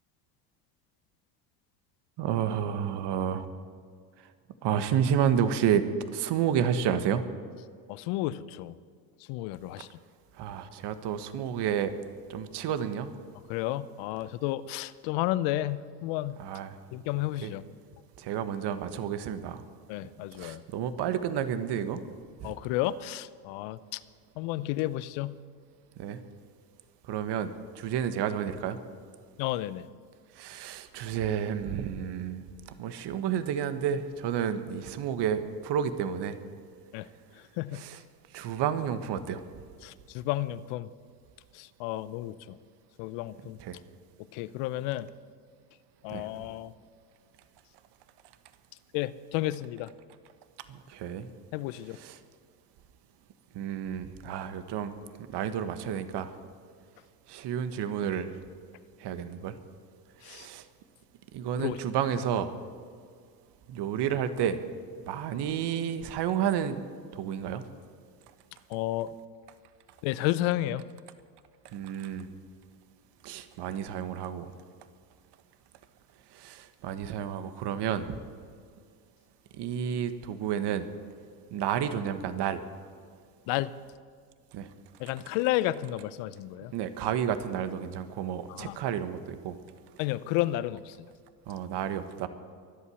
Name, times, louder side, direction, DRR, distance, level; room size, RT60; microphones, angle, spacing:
voice 1, 2.2-3.5 4.6-5.8 6.1-7.2 10.4-11.9 12.3-13.1 16.4-16.8 17.4-17.5 18.2-19.6 20.4-22.0 22.4-22.5 26.0-26.2 27.1-28.8 30.4-32.4 32.8-36.4 37.7-38.0 38.3-39.4 43.6-43.8 46.1-46.3 50.7-51.3 51.9-52.2 53.5-54.9 55.3-56.3 57.3-58.3 59.0-59.6 60.2-60.6 61.3-62.5 63.7-64.6 65.1-66.8 67.1-67.6 71.7-72.3 73.2-74.5 76.3-78.1 79.6-80.9 81.5-82.6 84.5-84.7 86.7-89.6 91.5-92.3, right 8 dB, 55° right, 11 dB, 1.5 m, -30 dB
voice 2, 7.9-8.7 9.3-9.9 13.5-16.4 16.9-17.6 19.9-20.6 22.4-24.0 24.4-25.4 29.4-29.9 36.9-37.1 37.6-37.8 39.8-40.9 41.5-42.6 43.0-43.6 44.3-45.1 46.0-46.7 48.9-49.9 51.5-52.0 60.2-60.5 61.6-61.8 68.7-69.1 70.0-70.9 83.5-83.7 85.0-86.7 88.5-88.8 90.0-91.0, left 15 dB, 65° left, 17 dB, 0.8 m, -31 dB
23.0 x 8.3 x 7.1 m, 2.1 s
hypercardioid pair, 80°, 49 cm